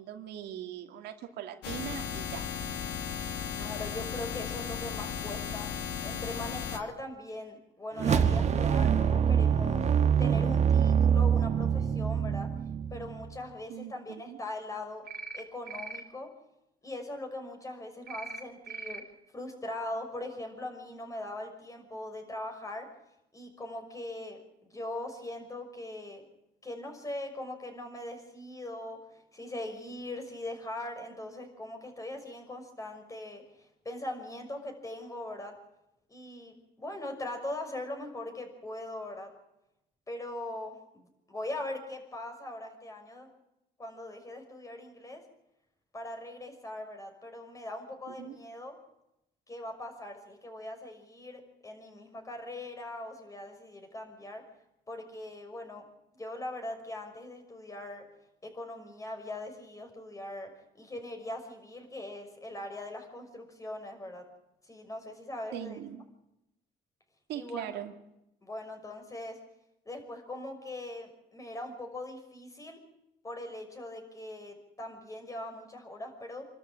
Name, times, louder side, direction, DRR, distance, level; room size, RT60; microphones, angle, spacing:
voice 1, 0.0-2.5 13.7-14.4 48.2-48.4 65.5-66.0 67.3-67.9, right 11 dB, 80° right, 5 dB, 2.5 m, -40 dB
sound 1, 1.6-6.8, left 7 dB, 80° left, 2.5 m, -36 dB
voice 2, 3.6-5.7 6.0-9.8 10.2-12.5 12.9-15.0 15.3-16.3 16.8-19.0 19.3-22.9 23.3-24.4 24.7-26.2 26.6-35.5 36.1-39.3 40.1-43.3 43.8-45.2 45.9-48.7 49.5-54.4 54.9-55.9 56.1-58.0 58.4-64.2 64.6-65.8 67.3-67.8 68.4-69.4 69.8-72.8 73.2-76.5, left 1 dB, 20° left, 4 dB, 6.1 m, -41 dB
sound 2, 8.0-13.4, right 7 dB, 40° right, 1.8 m, -25 dB
sound 3, 15.1-15.4 15.7-16.0 18.1-18.4 18.7-19.0, right 4 dB, 60° right, 2.4 m, -40 dB
27.0 x 13.0 x 8.9 m, 0.85 s
cardioid pair, 110°, 17 cm